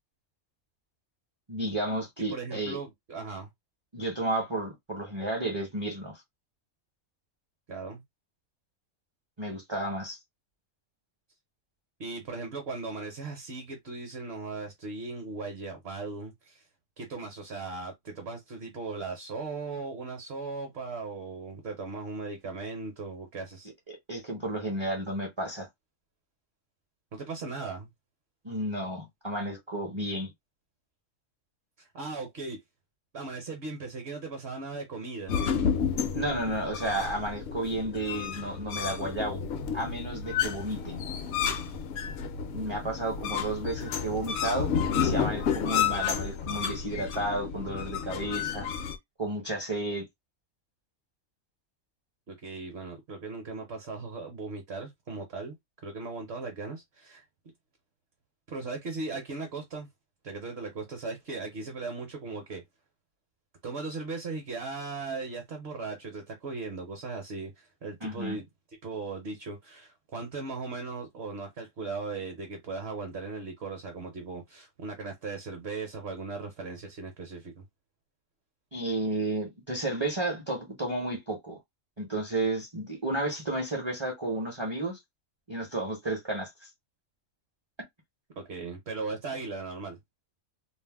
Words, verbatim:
Digamos Y por que eh, ejemplo, ajá, yo tomaba por, por lo general el Smirnoff, claro. me gustaba más. Y por ejemplo, cuando amaneces así, que tú dices, no, joda, estoy en Guayabado, ¿qué tomas? O sea, ¿te tomas tu tipo la so una sopa o te tomas un medicamento o qué haces? Eh, eh, Es que por lo general no me pasa. No te pasa nada. No, amanezco bien. Ah, ok. Amaneces bien, pensé que no te pasaba nada de comida. No, no, no, o sea, amanezco bien de no, no me da guayabo, a menos de que vomite. Me ha pasado como dos veces que he vomitado y si amanezco muy mal, amanezco muy deshidratado, con dolor de cabeza, con mucha sed. Ok, bueno, creo que nunca me ha pasado vomitar como tal. Creo que me ha aguantado las ganas. Pero sabes que sí, aquí en la costa, ya que tú eres de la costa, sabes que aquí se pelea mucho como que tomas dos cervezas y que, ah, ya estás borracho, te estás cogiendo, cosas así. El tipo, Ujú. de, tipo dicho. ¿Cuánto es más o menos, o no has calculado de, de que puedas aguantar en el licor? O sea, como tipo una canasta de cervezas o alguna referencia así en específico. Eh, de cerveza to- tomo muy poco. Entonces, di- una vez sí tomé cerveza con unos amigos y nos tomamos tres canastas. Ok, pero esta águila, normal.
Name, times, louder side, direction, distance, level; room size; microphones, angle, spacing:
voice 1, 1.5-2.8 3.9-6.2 9.4-10.2 24.1-25.7 28.4-30.3 36.1-39.4 39.7-41.0 42.5-48.7 49.2-50.1 68.0-68.4 78.7-81.6 82.0-85.0 85.5-86.7, right 1 dB, 35° right, 0.4 m, -32 dB
voice 2, 2.3-3.5 7.7-8.0 12.0-16.7 17.0-23.7 27.1-27.9 31.8-32.6 33.1-35.4 52.3-55.6 55.8-57.2 58.5-59.9 60.2-62.6 63.6-68.5 68.8-77.6 88.4-90.0, right 3 dB, 55° right, 0.8 m, -38 dB
sound 1, 35.3-49.0, left 7 dB, 65° left, 0.7 m, -31 dB
2.6 x 2.0 x 3.4 m
omnidirectional pair, 1.5 m